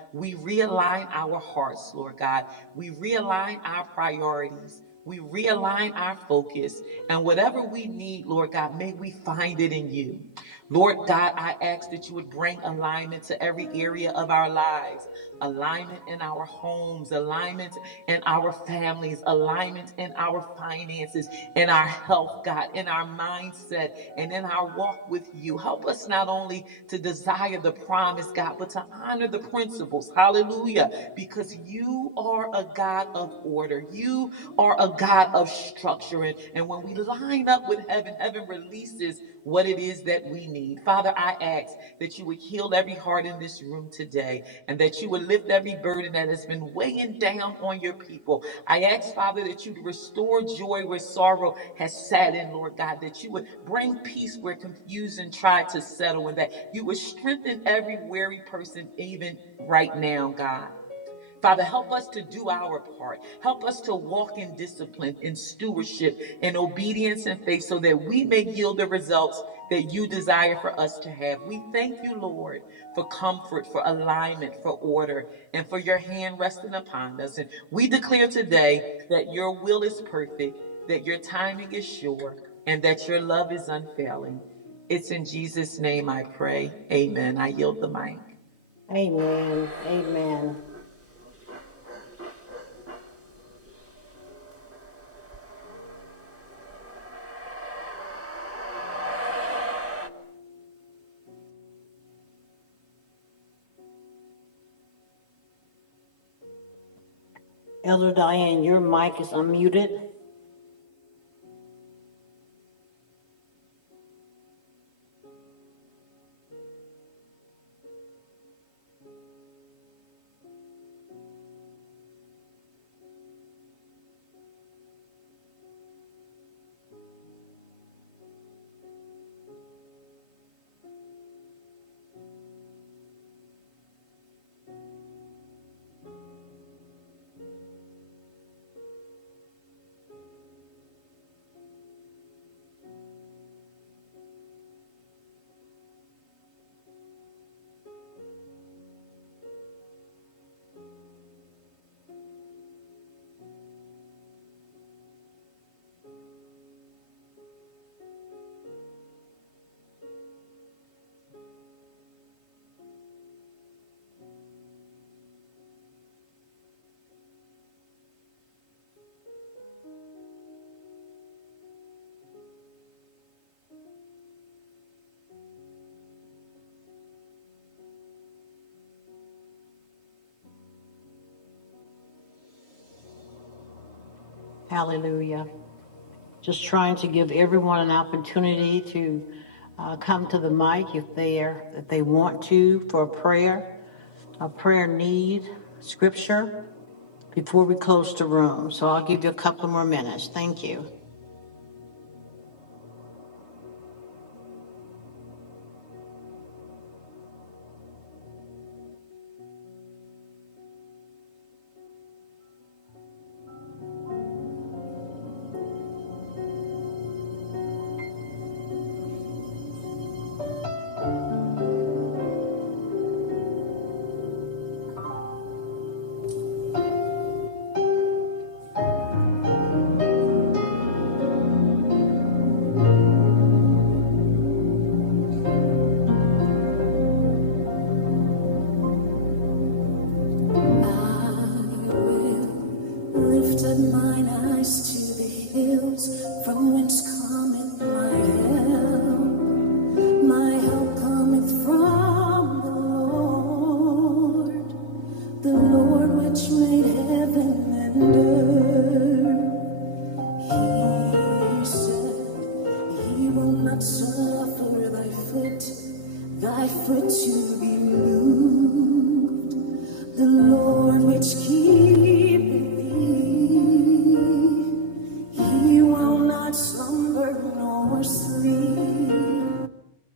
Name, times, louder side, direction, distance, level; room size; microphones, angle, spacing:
voice 1, 0.1-4.7 5.1-39.1 39.5-60.7 61.4-69.3 69.7-75.2 75.5-78.8 79.1-80.5 80.9-82.3 82.7-84.4 84.9-88.2, right 3 dB, 50° right, 1.4 m, -26 dB
voice 2, 1.1-1.9 4.7-4.8 6.6-7.2 8.0-8.5 8.8-9.5 10.7-10.8 11.8-12.5 12.8-12.9 13.6-16.8 17.7-18.4 20.1-20.7 21.0-21.7 22.4-22.6 23.5-25.0 25.5-27.2 27.9-29.1 29.4-29.7 30.6-31.5 32.8-34.1 34.4-34.7 35.0-36.0 36.8-37.8 38.6-39.1 40.3-40.7 41.5-41.6 44.7-45.6 47.2-47.5 47.9-48.1 49.8-52.9 53.2-54.6 56.2-57.8 58.7-59.2 59.6-60.2 60.6-65.4 66.0-66.6 66.8-66.9 67.3-67.6 69.4-69.8 70.2-70.9 71.3-72.3 72.7-74.2 74.5-75.0 76.4-77.1 79.6-85.0 92.8-92.9 94.2-94.5 95.6-96.2 97.1-97.5 97.9-98.1 98.8-99.1 100.0-100.7 101.3-101.5 103.8-104.2 106.4-106.8 107.7-108.0 110.2-110.3 111.4-111.8 115.2-115.6 116.5-117.0 117.8-118.2 119.0-119.6 120.4-121.7 123.0-123.3 126.9-127.5 128.8-130.2 130.8-131.5 132.1-132.7 134.7-135.3 136.0-136.8 137.4-138.1 138.8-139.3 140.1-140.6 141.6-142.0 142.8-143.5 144.2-144.5 147.0-147.1 147.9-149.0 149.4-150.0 150.8-151.2 152.1-152.8 153.4-153.9 156.0-156.8 157.4-159.2 160.0-160.7 161.3-161.7 162.8-163.4 164.2-164.5 169.3-171.3 171.6-171.9 172.3-172.8 173.7-174.1 175.3-175.9 176.9-177.0 177.8-178.2 179.1-179.3 183.0-184.9 185.6-187.5 188.2-188.7 189.0-189.1 189.6-190.0 190.9-191.3 191.9-192.1 192.4-192.7 193.3-193.4 193.7-194.8 195.1-196.2 196.6-198.3 198.8-199.2 199.8-210.2 210.6-211.0 211.8-212.1 212.9-279.7, equal, 75° left, 0.6 m, -26 dB
voice 3, 88.9-90.6 107.8-110.0 184.7-185.5 186.4-193.6 194.4-195.6 195.8-196.5 197.4-200.9, left 5 dB, 45° left, 1.4 m, -23 dB
sound 1, 89.2-90.8 91.1-100.1, right 1 dB, 10° right, 0.6 m, -36 dB
28.5 x 28.0 x 6.1 m
omnidirectional pair, 3.3 m